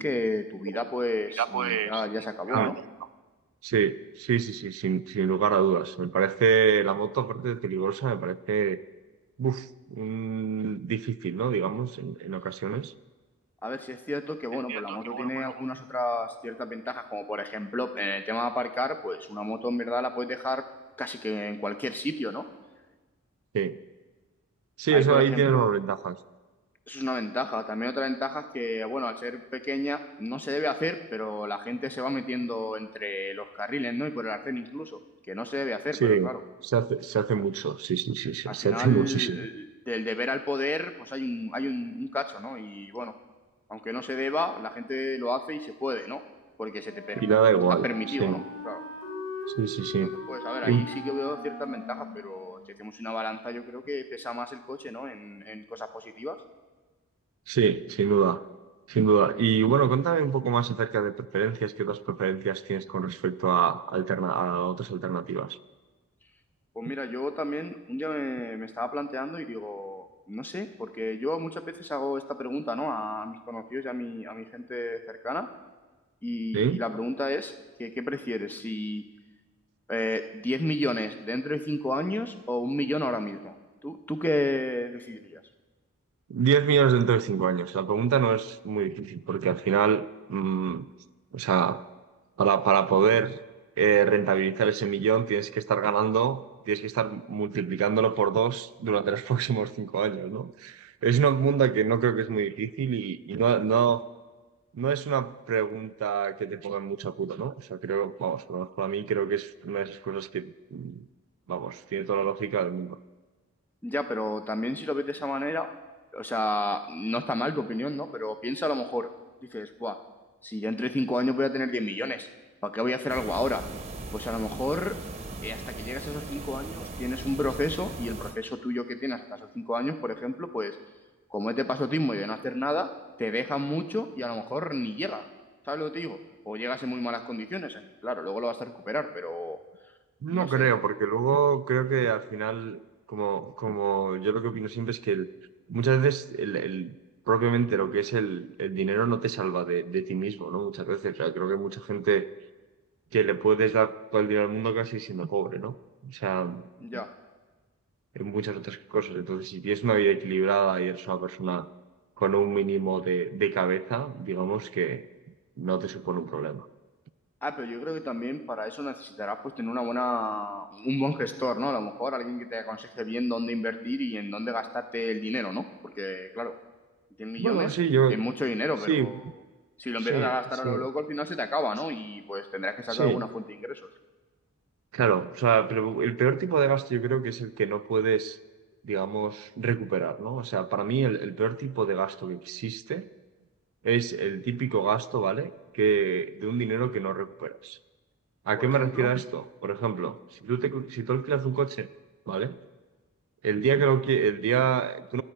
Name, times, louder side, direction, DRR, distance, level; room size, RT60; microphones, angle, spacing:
voice 1, 0.0-2.8 13.6-20.6 21.0-22.4 24.9-25.7 26.9-35.0 35.3-36.4 38.5-43.1 43.7-46.2 46.6-47.2 47.8-48.8 50.0-56.4 66.8-75.5 76.2-77.5 77.8-79.0 79.9-83.5 83.8-85.4 113.8-115.7 116.1-119.1 119.5-120.0 120.4-122.3 122.6-123.6 124.1-125.0 125.4-130.8 131.3-132.9 133.2-135.2 135.6-136.2 136.5-139.6 140.3-140.7 156.8-157.1 167.4-176.5 177.2-177.7 178.1-179.3 179.8-183.8 198.6-199.1, left 1 dB, 10° left, 8 dB, 0.5 m, -31 dB
voice 2, 1.4-2.0 2.5-2.7 3.6-8.8 9.4-12.9 14.7-15.5 23.5-23.8 24.8-26.2 36.0-36.3 36.6-39.5 47.2-47.9 48.2-48.4 49.6-50.2 50.6-50.9 57.5-58.4 58.9-65.6 76.5-76.8 86.3-90.9 91.3-91.8 92.4-93.4 93.8-104.0 104.7-111.1 111.5-113.0 140.2-142.8 143.1-145.3 145.7-147.0 147.3-152.3 153.1-155.7 156.0-156.6 156.9-157.1 158.2-161.7 162.2-165.0 165.6-166.7 177.4-178.2 178.9-179.1 180.0-180.3 180.6-180.8 182.9-183.2 184.9-188.4 188.8-193.1 193.8-197.8 198.5-201.9 202.3-202.6 203.4-205.2, right 7 dB, 75° right, 15 dB, 0.3 m, -26 dB
Wind instrument woodwind instrument, 46.7-52.6, left 1 dB, 65° left, 4.0 m, -38 dB
sound 1, 123.1-128.3, right 2 dB, 30° right, 0.8 m, -38 dB
14.0 x 9.6 x 4.5 m, 1.3 s
head